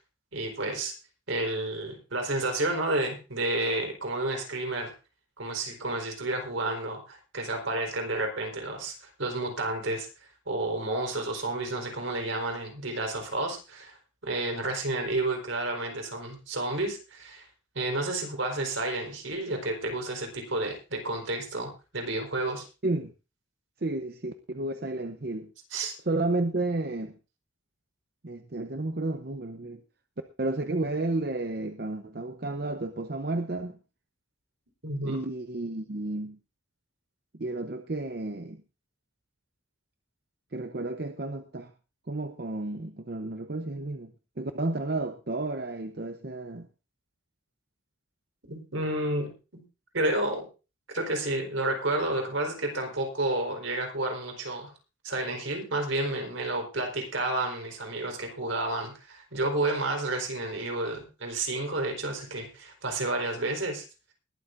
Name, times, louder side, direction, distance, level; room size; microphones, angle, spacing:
voice 1, 0.3-0.9 1.3-4.9 5.4-10.1 10.5-14.0 14.2-17.5 17.7-22.7 25.7-25.9 34.8-35.2 48.4-49.6 49.9-50.5 50.9-54.7 55.0-63.8, right 2 dB, 75° right, 4.3 m, -31 dB
voice 2, 23.8-25.5 26.1-27.2 28.2-29.8 30.4-33.8 35.0-36.4 37.3-38.6 40.5-41.7 42.1-44.1 44.4-46.7, right 2 dB, 50° right, 0.8 m, -32 dB
20.5 x 12.5 x 2.6 m
head